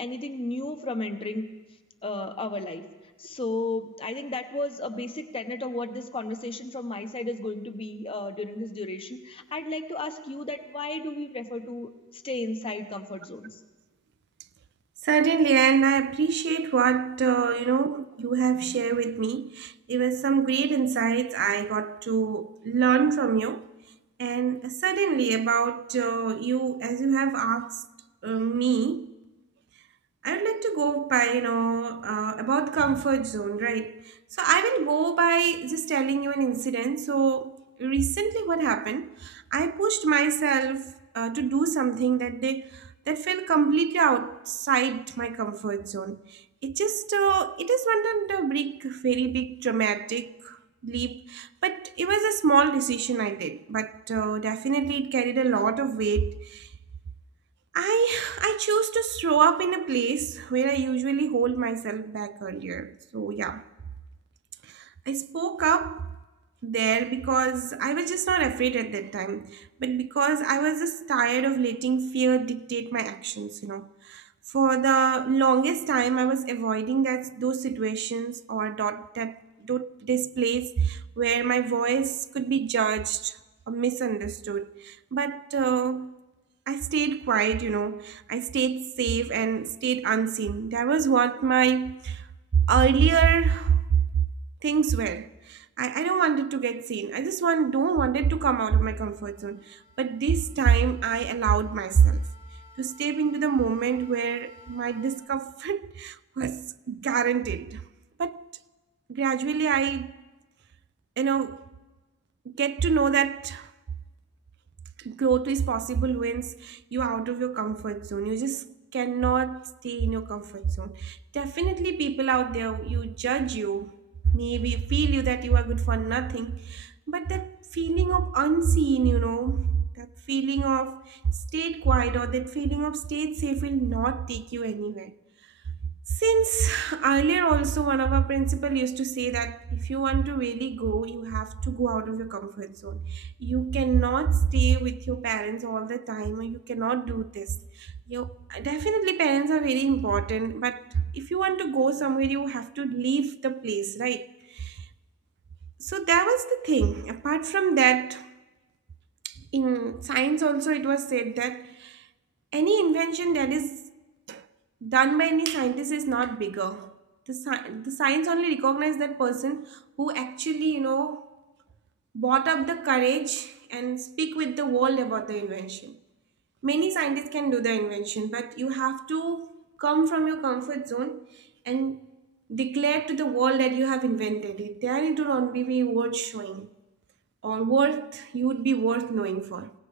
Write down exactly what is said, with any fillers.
anything new from entering uh, our life. So I think that was a basic tenet of what this conversation from my side is going to be uh, during this duration. I'd like to ask you that why do we prefer to stay inside comfort zones? Certainly, and I appreciate what uh, you know you have shared with me. There were some great insights I got to learn from you, and certainly about uh, you as you have asked uh, me. I would like to go by, you know, uh, about comfort zone, right? So I will go by just telling you an incident. So recently, what happened? I pushed myself uh, to do something that they that felt completely outside my comfort zone. It just uh, it is not a big, very big, dramatic leap, but it was a small decision I did. But uh, definitely, it carried a lot of weight. I I choose to show up in a place where I usually hold myself back earlier. So yeah, I spoke up there because I was just not afraid at that time, but because I was just tired of letting fear dictate my actions, you know. For the longest time, I was avoiding that those situations or dot that dot displays where my voice could be judged or misunderstood. But uh, I stayed quiet, you know. I stayed safe and stayed unseen. That was what my earlier things were. I, I don't wanted to get seen. I just want don't wanted to come out of my comfort zone. But this time I allowed myself to step into the moment where my discomfort was guaranteed. But gradually I you know get to know that growth is possible once you out of your comfort zone. You just cannot stay in your comfort zone. Definitely people out there you judge you, maybe feel you that you are good for nothing, but that feeling of unseen, you know, that feeling of stayed quiet or that feeling of stayed safe will not take you anywhere. Since earlier, also, one of our principal used to say that if you want to really go, you have to go out of your comfort zone. You cannot stay with your parents all the time, or you cannot do this. You definitely parents are very important, but if you want to go somewhere, you have to leave the place, right? So that was the thing. Apart from that, in science also it was said that any invention that is done by any scientist is not bigger. The, sci- the science only recognize that person who actually, you know, brought up the courage and speak with the world about the invention. Many scientists can do the invention, but you have to come from your comfort zone and declare to the world that you have invented it. Then it will only be worth showing or worth you would be worth knowing for.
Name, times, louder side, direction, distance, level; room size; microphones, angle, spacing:
voice 1, 0.0-1.5 2.0-2.8 3.2-13.6 17.5-17.6, left 2 dB, 30° left, 1.0 m, -33 dB
voice 2, 15.0-23.6 24.2-27.8 28.2-29.1 30.2-34.1 34.4-46.2 46.6-50.6 50.8-56.7 57.7-63.6 64.7-66.1 66.6-74.2 74.5-83.4 83.7-86.1 86.7-92.2 92.5-94.0 94.6-102.2 102.8-107.8 108.2-108.5 109.1-110.1 111.2-111.6 112.5-113.7 115.0-123.9 124.2-131.2 131.5-135.1 136.2-154.3 154.5-154.8 155.8-158.3 159.2-162.0 162.5-163.9 164.3-164.4 164.8-166.9 167.3-171.3 172.1-176.0 176.6-179.5 179.8-181.2 181.7-182.0 182.5-186.7 187.4-189.7, right 6 dB, 60° right, 0.4 m, -26 dB
sound 1, 98.4-105.2, left 3 dB, 80° left, 4.0 m, -54 dB
24.5 x 17.0 x 3.3 m
head